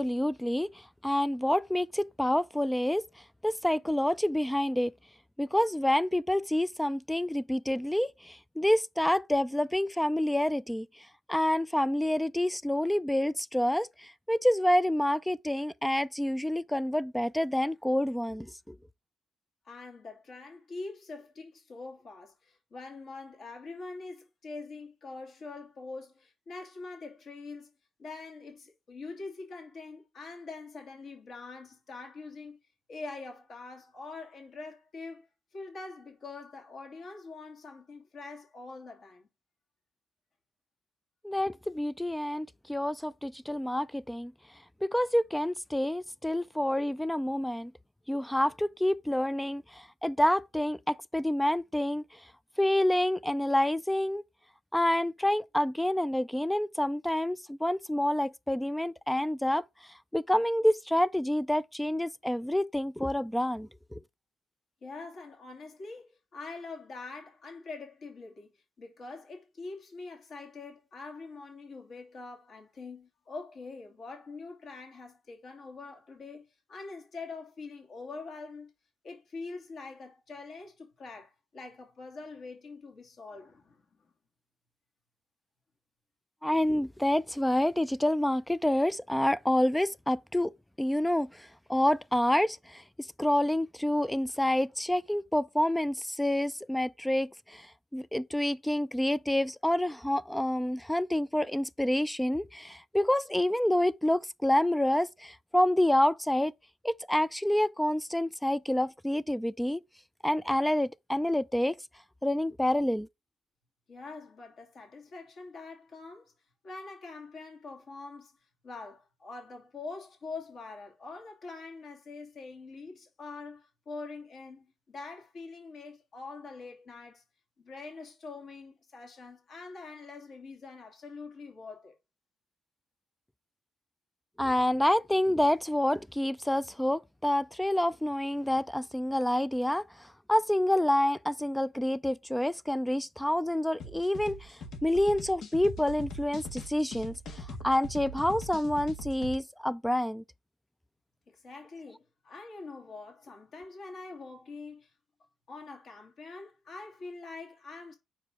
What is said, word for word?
Absolutely. And what makes it powerful is the psychology behind it. Because when people see something repeatedly, they start developing familiarity. And familiarity slowly builds trust, which is why remarketing ads usually convert better than cold ones. And the trend keeps shifting so fast. One month everyone is chasing casual posts, next month it reels, then it's U G C content, and then suddenly brands start using A I avatars or interactive filters because the audience wants something fresh all the time. That's the beauty and chaos of digital marketing because you can't stay still for even a moment. You have to keep learning, adapting, experimenting, failing, analyzing, and trying again and again. And sometimes one small experiment ends up becoming the strategy that changes everything for a brand. Yes, and honestly, I love that unpredictability because it keeps me excited. Every morning you wake up and think, okay, what new trend has taken over today? And instead of feeling overwhelmed, it feels like a challenge to crack, like a puzzle waiting to be solved. And that's why digital marketers are always up to, you know, odd hours, scrolling through insights, checking performances, metrics, w- tweaking creatives, or hu- um, hunting for inspiration. Because even though it looks glamorous from the outside, it's actually a constant cycle of creativity and analyt- analytics running parallel. Yes, but the satisfaction that comes when a campaign performs well, or the post goes viral, or the client message saying leads are pouring in, that feeling makes all the late nights, brainstorming sessions, and the endless revision absolutely worth it. And I think that's what keeps us hooked, the thrill of knowing that a single idea, a single line, a single creative choice can reach thousands or even millions of people, influence decisions, and shape how someone sees a brand. Exactly. And you know what? Sometimes when I working on a campaign, I feel like I'm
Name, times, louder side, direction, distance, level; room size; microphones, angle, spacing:
voice 1, 0.0-3.0 3.4-4.9 5.4-18.8 41.2-44.3 44.8-47.7 48.1-52.0 52.6-54.2 54.7-59.6 60.1-64.0 86.4-90.5 90.8-97.7 97.9-106.5 106.8-109.8 110.2-111.8 112.2-113.1 134.4-150.2, left 1 dB, 5° left, 0.3 m, -28 dB
voice 2, 19.6-27.7 28.0-32.6 32.9-39.3 64.8-78.7 79.0-84.1 113.9-116.3 116.6-118.3 118.6-127.2 127.6-132.0 151.3-152.0 152.2-154.9 155.5-157.9, left 3 dB, 60° left, 2.7 m, -44 dB
sound 1, 143.8-149.4, left 1 dB, 75° left, 1.5 m, -42 dB
5.4 x 4.8 x 5.1 m
cardioid pair, 85°, 0 cm